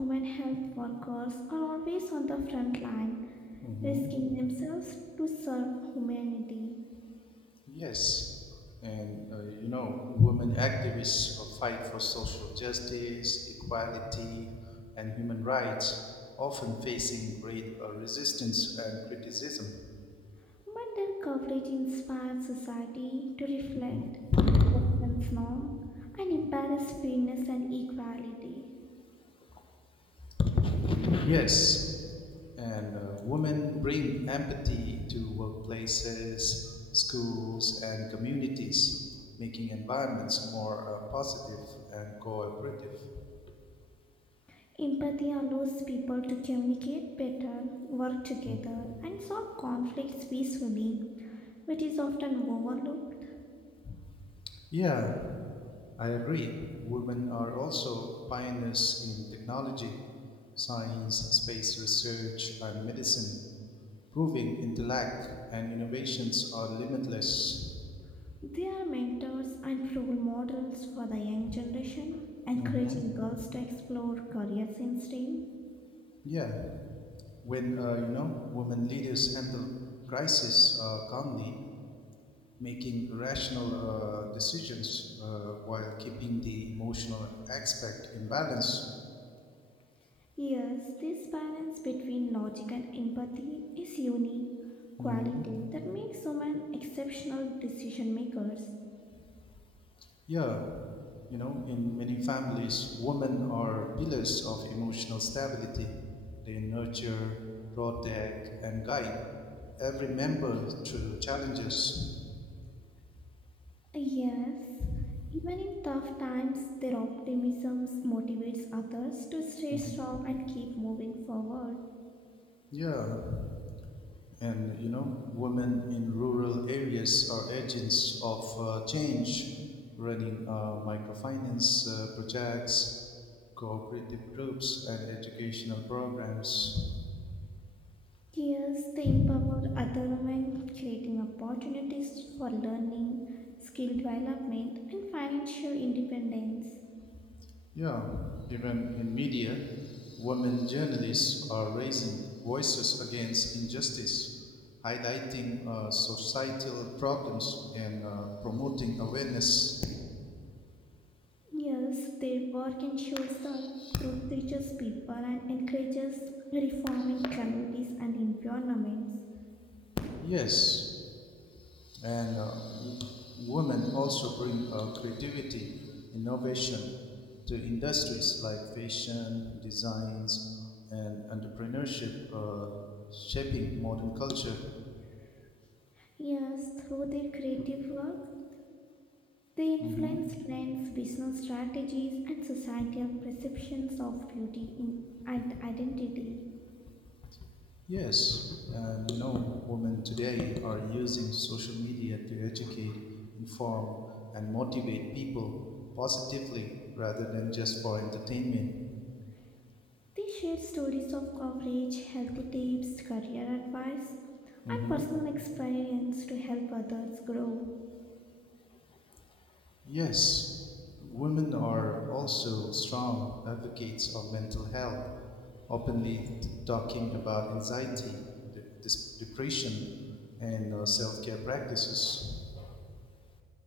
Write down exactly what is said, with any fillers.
Women health workers are always on the front line, risking themselves to serve humanity. Yes, and uh, you know, women activists who fight for social justice, equality, and human rights, often facing great uh, resistance and criticism. But their coverage inspires society to reflect, questions norm, and embrace fairness and equality. Yes, and uh, women bring empathy to workplaces, schools, and communities, making environments more uh, positive and cooperative. Empathy allows people to communicate better, work together, and solve conflicts peacefully, which is often overlooked. Yeah, I agree. Women are also pioneers in technology, science, space research, and medicine, proving intellect and innovations are limitless. They are mentors and role models for the young generation, encouraging Mhm. girls to explore careers in STEAM. Yeah, when uh, you know women leaders handle crisis uh, calmly, making rational uh, decisions uh, while keeping the emotional aspect in balance. Yes, this balance between logic and empathy is unique quality that makes women exceptional decision makers. Yeah, you know, in many families, women are pillars of emotional stability. They nurture, protect, and guide every member through challenges. Yes, even in tough times, their optimism motivates others to stay strong and keep moving forward. Yeah, and you know, women in rural areas are agents of uh, change, running uh, microfinance uh, projects, cooperative groups, and educational programs. Yes, they empower other women, creating opportunities for learning, skill development, and financial independence. Yeah, even in media, women journalists are raising voices against injustice, highlighting uh, societal problems and uh, promoting awareness. Yes, their work ensures that truth reaches people and encourages reform in communities and environments. Yes, and uh, w- women also bring uh, creativity, innovation to industries like fashion, designs, and entrepreneurship, uh, shaping modern culture. Yes, through their creative work, they influence trends, business strategies, and societal perceptions of beauty in, and identity. Yes, and you know, women today are using social media to educate, inform, and motivate people positively rather than just for entertainment. They share stories of coverage, healthy tips, career advice, and personal experience to help others grow. Yes, women are also strong advocates of mental health, openly t- talking about anxiety, de- dis- depression, and uh, self care practices.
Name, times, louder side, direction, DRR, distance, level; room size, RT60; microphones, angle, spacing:
voice 1, 0.0-3.4 3.8-6.8 20.7-24.0 25.0-25.7 26.1-28.7 44.5-53.3 68.5-72.2 72.5-75.4 90.4-94.5 95.0-98.7 113.9-114.6 115.3-121.8 138.3-143.4 143.7-146.6 161.5-163.6 164.0-166.2 166.5-169.1 186.0-188.2 189.6-195.0 195.2-196.4 210.2-214.1 214.5-217.7, equal, 5° left, 2 dB, 1.1 m, -35 dB
voice 2, 3.6-4.1 7.7-8.3 8.8-14.5 15.0-16.0 16.4-19.7 23.9-24.0 24.3-24.7 30.4-31.9 32.6-36.6 36.9-39.0 39.4-42.7 48.5-48.6 53.8-54.0 54.7-55.3 56.0-59.9 60.6-63.3 64.1-67.8 72.6-73.0 76.2-76.7 77.4-79.7 80.1-81.5 82.6-88.8 95.0-95.4 100.3-100.7 101.3-105.9 106.4-107.3 107.8-108.3 108.6-109.1 109.8-112.1 114.8-115.1 119.7-119.9 122.7-123.5 124.4-129.5 130.0-132.9 133.6-137.0 139.0-139.3 147.7-154.3 154.8-159.8 163.5-164.0 170.2-170.9 171.7-176.9 177.5-180.4 180.9-182.7 183.1-184.6 189.8-190.2 197.9-203.0 203.4-203.9 204.3-205.5 206.0-206.7 207.0-208.7 214.6-215.0 219.8-220.5 221.0-225.0 225.7-226.2 226.7-228.2 228.5-229.0 229.3-229.8 230.4-232.7, left 3 dB, 30° left, 6 dB, 1.4 m, -33 dB
14.0 x 7.7 x 7.3 m, 2.2 s
cardioid pair, 110°, 17 cm